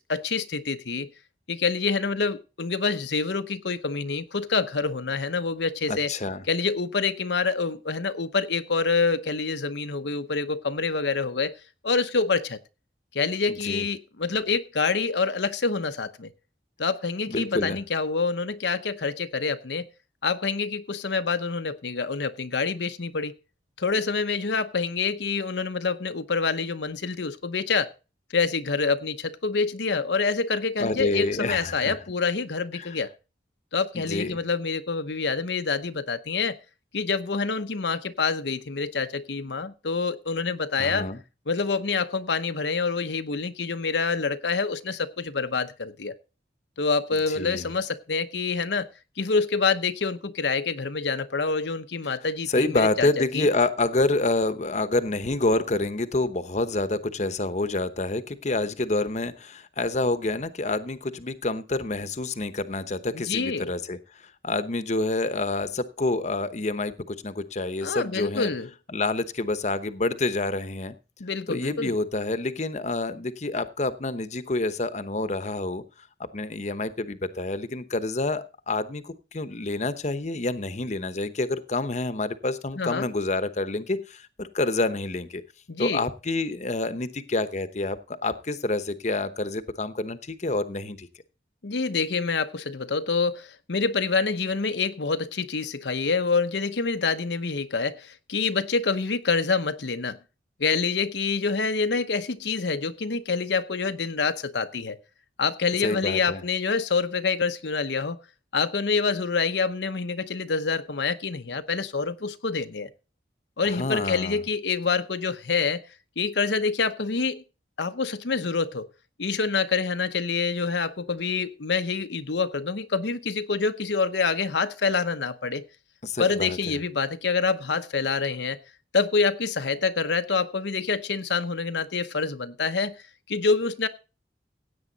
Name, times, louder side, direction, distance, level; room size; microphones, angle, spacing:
voice 1, 0.1-1.1 1.5-6.1 6.5-11.5 11.8-12.6 13.1-16.3 16.8-19.9 20.2-23.3 23.8-27.9 28.3-33.1 33.7-36.6 36.9-41.1 41.5-46.1 46.8-48.9 49.2-53.1 53.3-53.5 63.1-63.7 67.8-68.7 71.2-71.9 82.8-83.1 85.7-86.0 91.6-100.2 100.6-105.0 105.4-108.2 108.5-112.9 113.6-115.8 116.2-117.4 117.8-118.9 119.2-125.6 126.2-128.6 128.9-132.9 133.3-133.9, left 4 dB, 80° left, 0.9 m, -26 dB
voice 2, 5.9-6.4 13.6-13.8 17.3-17.8 30.8-32.0 32.8-32.9 33.9-34.4 40.8-41.2 47.3-47.7 52.5-64.0 64.4-68.5 68.9-70.9 71.5-75.8 76.2-85.4 85.8-91.1 105.8-106.4 113.6-114.4 126.0-126.8, left 2 dB, 40° left, 0.9 m, -28 dB
16.0 x 8.7 x 4.0 m
head